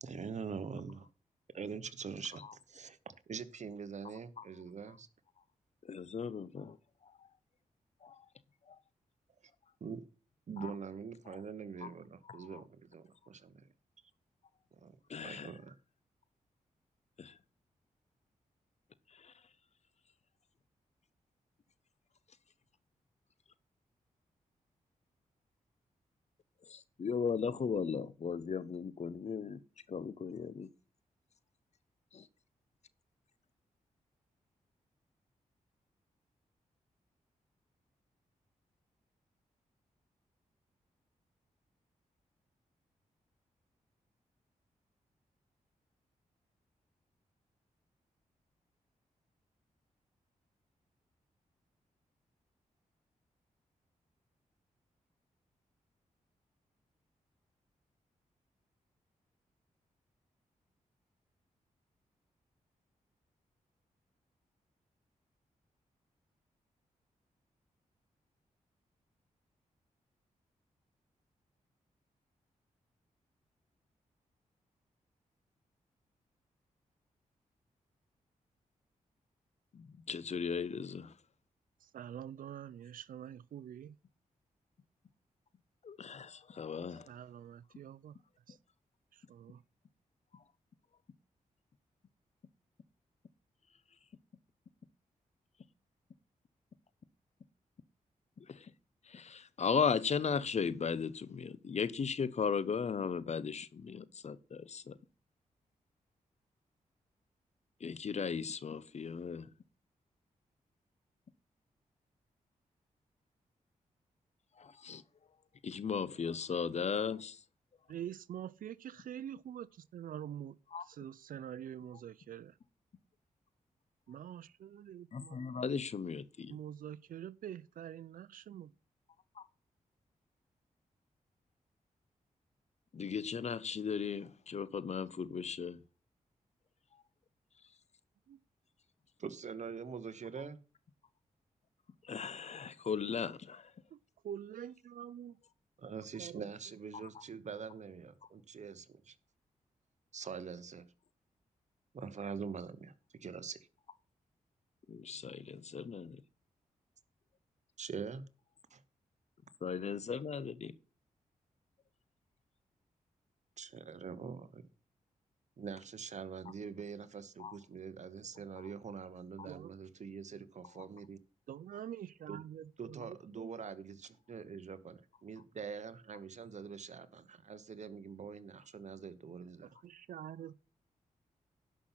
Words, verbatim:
نمیدونم والا یادم چطور شد. میشه پیم بزنیم اجازه است؟ اجازه بزن دو نمین پایین نمیری بالا بز بمونه بیزم خوشم نمید بیا بالا. خب بالا بازی هم نمی کنی چیکار میکنی یعنی چطوری هایی رزا؟ سلام دونم یشم من خوبی؟ خبر؟ سلامتی آقا هست شما؟ آقا چه نقشایی بدتون میاد؟ یکیش که کاراگاه همه بدشون میاد صد درصد. یکی رئیس مافیاه. یکی مافیا ساده است. رئیس مافیا که خیلی خوبه تو سناریو م... سناریوی مذاکره. من عاشق رئیس بعدشون میاد دیگه. مذاکره بهترین نقشمون دیگه. چه نقشی داریم که بخواد منفور بشه؟ تو سناریو مذاکره کلن کلن که همون از هیچ نقشی به جز چیز بدم نمیاد. اون چی اسمش سایلنسر. من فقط از اون بدم میاد تو کلاسیک. سایلنسر نداریم. چه؟ سایلنسر نداریم. چرا بابا نقش شهروندی به یه نفر سکوت میدید از این سناریو هنرمندا در مورد تو یه سری کافا میری دو, دو تا دو بار ابیلیتی اجرا کنه می دقیقا همیشه هم زده به شهروند. هر سری هم میگیم بابا این نقشو نذارید دوباره میذارید. شهر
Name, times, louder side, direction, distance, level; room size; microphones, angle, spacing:
voice 1, 0.0-1.1 1.5-5.1 9.8-10.0 10.5-13.7 14.8-14.9 15.2-15.7 139.2-140.6 145.8-149.1 150.1-150.9 151.9-153.7 157.8-158.2 158.7-158.8 163.6-164.6 165.6-171.2 172.3-172.4 172.8-179.7, right 6 dB, 55° right, 1.1 m, -44 dB
voice 2, 5.8-6.8 8.0-8.2 8.7-8.8 10.6-10.7 11.8-11.9 12.3-12.6 15.1-15.5 17.2-17.3 19.1-19.3 26.7-29.6 29.9-30.7 32.1-32.3 79.7-81.1 85.8-87.1 98.4-98.7 99.1-105.0 107.8-109.5 114.6-115.0 115.6-117.4 120.7-120.8 125.1-126.6 129.4-129.5 132.9-135.8 142.0-143.7 154.9-156.2 159.6-160.7 167.4-167.5 168.6-168.7 169.4-169.5, left 6 dB, 55° left, 0.9 m, -37 dB
voice 3, 81.8-84.0 87.1-88.1 88.5-88.6 89.1-89.6 117.9-120.6 120.9-122.5 124.1-125.4 126.5-128.7 138.3-138.4 143.9-144.0 144.2-145.4 146.2-146.5 168.4-168.5 169.5-169.7 171.5-173.5 179.8-180.5, right 10 dB, 80° right, 0.5 m, -46 dB
11.5 x 5.9 x 5.8 m
cardioid pair, 70°, 14 cm